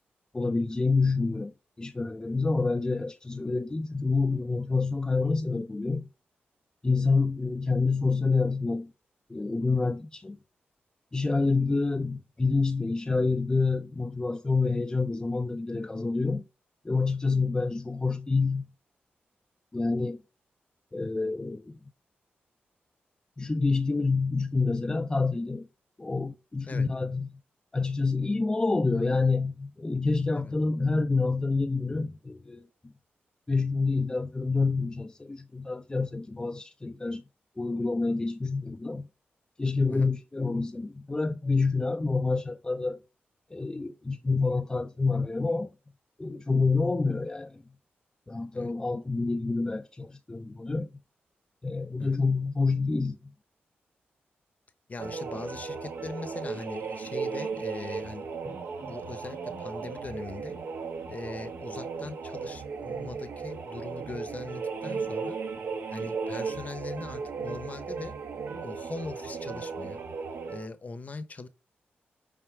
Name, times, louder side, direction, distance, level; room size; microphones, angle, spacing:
voice 1, 0.3-6.1 6.8-8.9 9.3-10.4 11.1-16.5 16.8-18.7 19.7-20.2 20.9-21.8 23.4-25.7 26.0-27.4 27.7-32.9 33.5-37.2 37.6-39.1 39.6-43.0 43.5-45.7 46.2-47.6 48.3-51.0 51.6-53.3 58.4-58.6 58.8-58.9 64.9-65.0, left 3 dB, 20° left, 0.4 m, -28 dB
voice 2, 54.9-58.2 58.9-60.5 61.1-65.4 65.9-68.1 68.6-70.0 70.5-71.5, left 3 dB, 40° left, 0.8 m, -40 dB
sound 1, 55.0-70.7, right 5 dB, 85° right, 1.0 m, -36 dB
5.8 x 4.3 x 4.8 m
cardioid pair, 90°, 4 cm